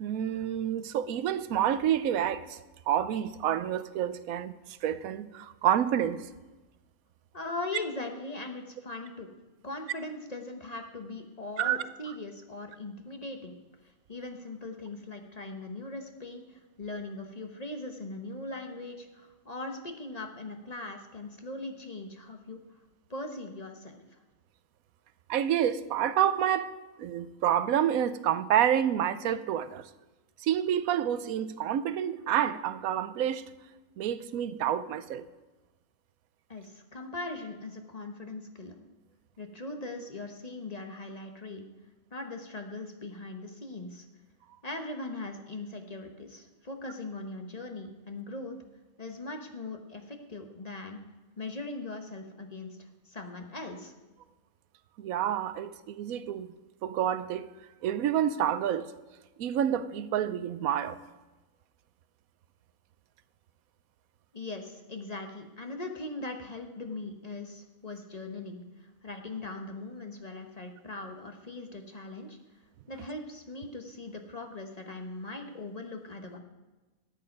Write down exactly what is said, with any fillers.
Mm, so even small creative acts, hobbies, or new skills can strengthen confidence. Uh, exactly, and it's fun too. Confidence doesn't have to be all serious or intimidating. Even simple things like trying a new recipe, learning a few phrases in a new language, or speaking up in a class can slowly change how you perceive yourself. I guess part of my mm, problem is comparing myself to others. Seeing people who seems confident and accomplished makes me doubt myself. Yes, comparison is a confidence killer. The truth is, you're seeing their highlight reel, not the struggles behind the scenes. Everyone has insecurities. Focusing on your journey and growth is much more effective than measuring yourself against someone else. Yeah, it's easy to forget that everyone struggles, even the people we admire. Yes, exactly. Another thing that helped me is was journaling, writing down the moments where I felt proud or faced a challenge that helps me to see the progress that I might overlook otherwise.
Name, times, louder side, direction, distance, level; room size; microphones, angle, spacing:
voice 1, 0.0-2.6 2.9-4.5 4.8-6.3 11.6-11.8 25.3-29.9 30.4-33.4 34.0-35.3 55.0-56.5 56.8-57.4 57.8-58.9 59.4-61.0, right 10 dB, 75° right, 1.0 m, -28 dB
voice 2, 7.3-9.3 9.6-13.5 13.8-22.6 23.1-24.2 36.5-38.8 39.4-41.7 42.1-44.1 44.6-48.6 49.0-51.0 51.4-52.8 53.0-53.9 64.3-72.4 72.9-76.4, left 2 dB, 30° left, 1.0 m, -40 dB
13.0 x 8.6 x 5.2 m
omnidirectional pair, 1.5 m